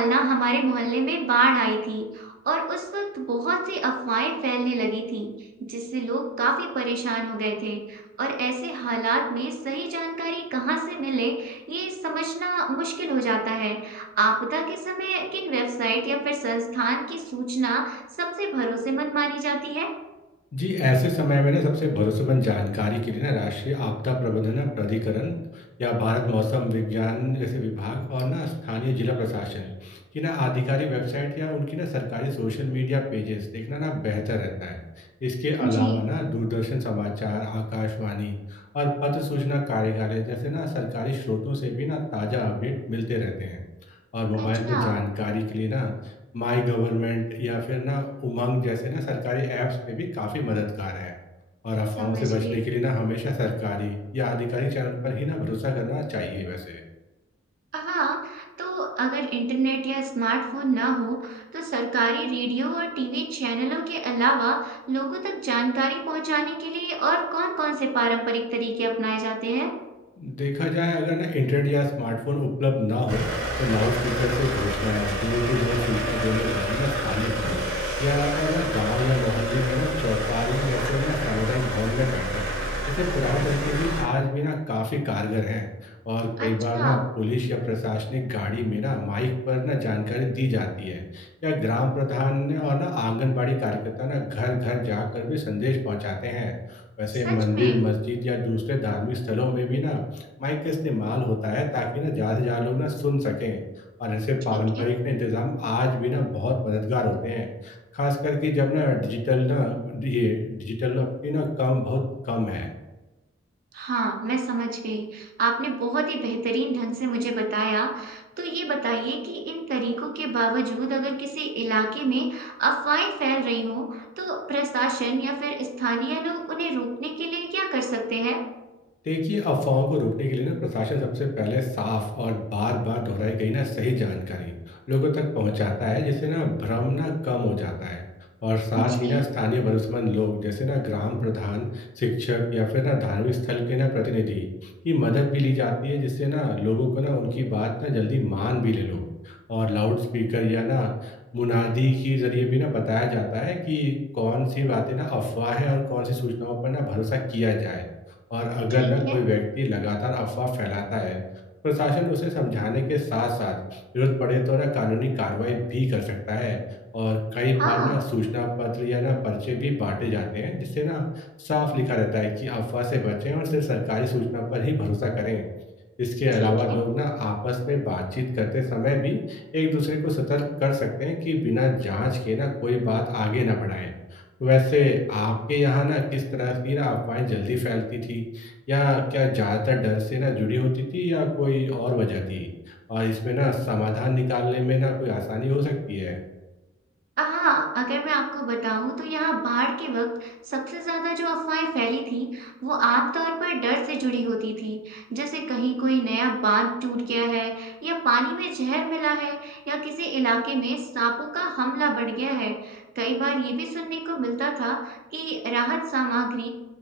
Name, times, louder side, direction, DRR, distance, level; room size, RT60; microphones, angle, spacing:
voice 1, 0.0-5.3 5.7-19.9 35.6-36.0 44.4-44.9 52.0-52.6 57.7-69.7 86.4-87.0 97.2-97.8 104.5-104.9 113.7-128.4 138.8-139.2 158.8-159.2 167.6-168.0 176.4-176.8 197.2-216.5, right 3 dB, 50° right, 4 dB, 0.3 m, -26 dB
voice 2, 20.5-43.6 44.1-51.1 51.6-56.8 70.2-73.3 73.6-103.6 104.0-112.7 129.0-138.0 138.4-157.8 158.3-161.2 161.6-166.6 166.9-175.4 176.0-196.2, left 2 dB, 40° left, 4 dB, 0.3 m, -25 dB
sound 1, 73.1-84.0, equal, 90° right, 0.6 m, -28 dB
2.3 x 2.0 x 2.6 m, 1.1 s
head